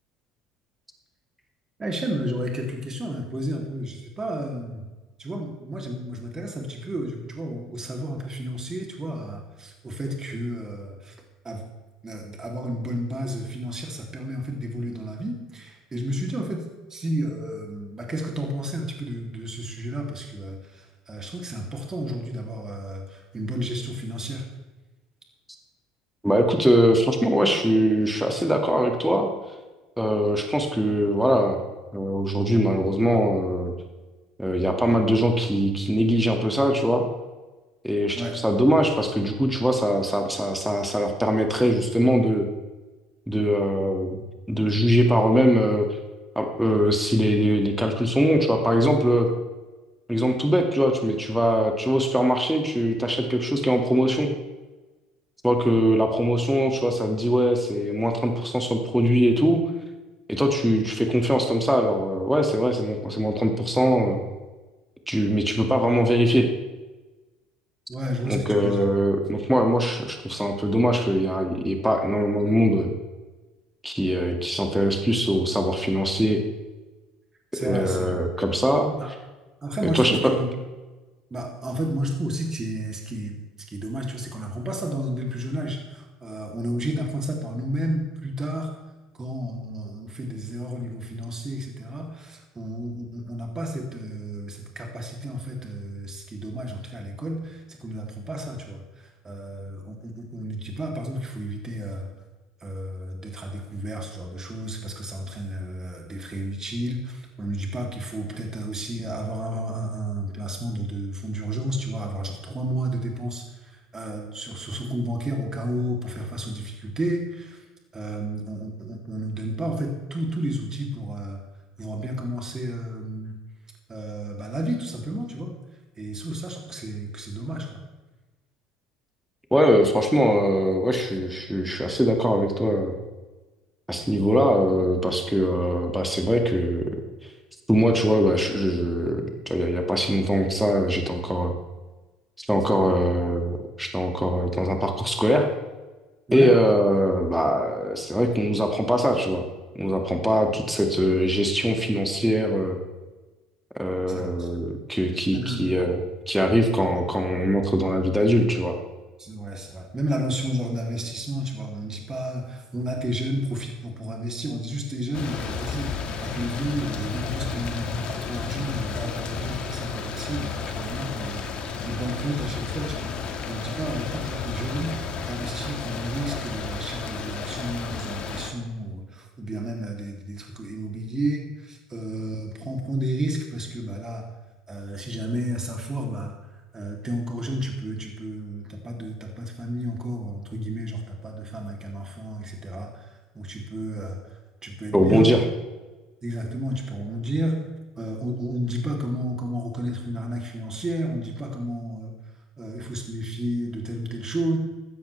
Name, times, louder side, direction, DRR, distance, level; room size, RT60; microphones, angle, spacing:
voice 1, 1.8-4.8 5.2-11.1 11.4-11.6 12.0-24.5 38.1-38.4 67.9-68.8 77.5-78.2 79.0-79.1 79.6-80.5 81.3-83.4 83.7-88.7 89.2-102.1 102.6-117.6 117.9-121.4 121.8-123.4 123.9-125.5 126.0-127.8 146.3-146.5 150.2-150.3 154.1-154.5 155.3-155.7 156.9-157.0 159.2-173.1 173.5-184.3 184.7-195.4 196.2-197.7 198.0-202.1 202.6-204.6, right 1 dB, 25° right, 1 dB, 3.2 m, -31 dB
voice 2, 26.2-29.3 30.0-31.6 31.9-33.7 34.4-37.0 37.8-42.5 43.3-44.2 44.5-45.9 46.4-49.3 50.1-54.3 55.4-59.7 60.3-64.2 65.1-66.5 68.3-72.9 73.8-76.4 77.5-78.9 79.9-80.2 129.5-133.0 133.9-136.9 137.7-141.5 142.4-145.5 146.3-149.4 149.8-152.8 153.8-156.0 156.3-158.8 194.9-195.4, equal, ahead, 3 dB, 2.3 m, -22 dB
sound 1, 165.1-178.5, left 5 dB, 50° left, 1.9 m, -32 dB
19.0 x 13.0 x 3.5 m, 1.2 s
hypercardioid pair, 65°, 2 cm